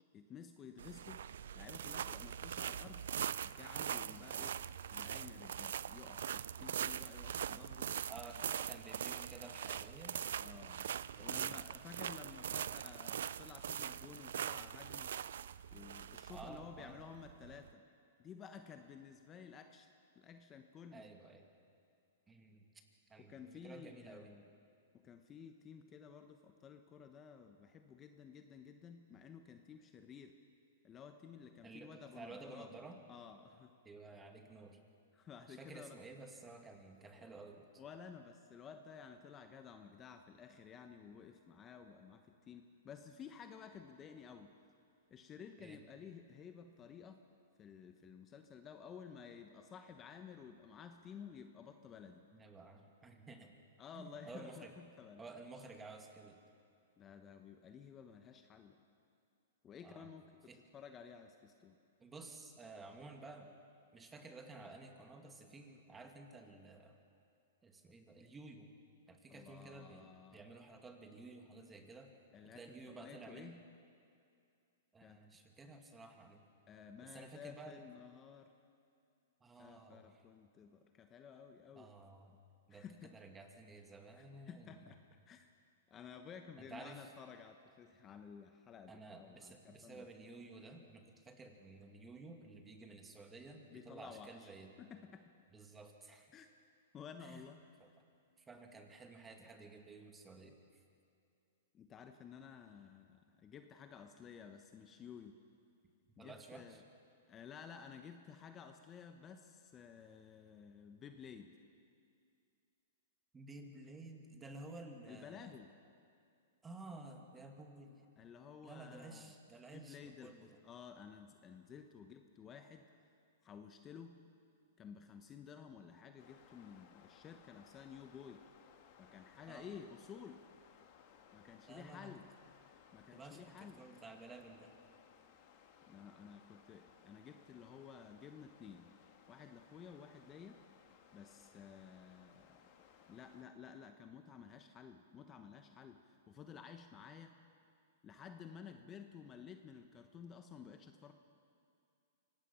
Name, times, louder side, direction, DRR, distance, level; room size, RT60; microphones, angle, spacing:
voice 1, 0.1-1.2 1.5-3.1 3.4-4.6 4.9-7.9 10.4-10.9 11.2-15.2 15.7-17.8 18.2-19.9 20.1-21.1 23.2-24.5 25.0-30.4 30.8-32.7 33.1-33.8 35.1-36.0 37.2-37.3 37.8-44.5 45.1-47.2 47.6-52.2 53.8-55.2 57.0-58.8 59.6-61.8 69.3-70.4 72.3-73.6 75.0-75.2 76.7-78.5 79.6-81.9 82.7-83.1 84.2-85.0 85.3-85.5 85.9-90.1 93.7-94.5 94.8-95.2 96.3-96.5 96.9-97.6 101.7-105.4 106.2-106.8 107.3-111.5 115.1-115.7 118.2-119.3 119.7-122.8 123.4-124.2 124.8-128.4 129.0-130.4 131.3-132.3 132.9-133.8 135.9-138.9 139.3-140.6 141.1-142.6 143.1-147.3 148.0-151.1, left 7 dB, 25° left, 6 dB, 1.1 m, -54 dB
sound 1, 0.8-17.7, right 9 dB, 75° right, 0.4 m, -42 dB
voice 2, 8.1-10.2 11.2-11.9 16.3-17.0 20.9-21.5 22.3-22.7 23.1-24.3 31.6-33.0 33.8-34.8 35.5-37.7 45.6-45.8 52.3-53.6 53.9-54.7 55.2-56.4 59.8-60.1 60.5-60.6 62.0-63.5 63.9-67.0 67.6-68.7 69.1-72.1 72.4-73.5 74.9-76.4 77.0-77.9 79.4-80.2 81.7-82.4 82.7-84.8 86.6-87.1 88.9-94.7 95.5-96.3 97.2-97.4 98.4-100.6 106.2-106.8 113.3-115.5 116.6-118.0 118.6-120.6 129.5-129.8 131.7-132.2 133.1-134.7, right 3 dB, 15° right, 4 dB, 2.3 m, -53 dB
sound 2, 126.2-143.4, left 8 dB, 50° left, 1.9 m, -64 dB
25.0 x 18.5 x 5.8 m, 2.5 s
hypercardioid pair, 125°, 0 cm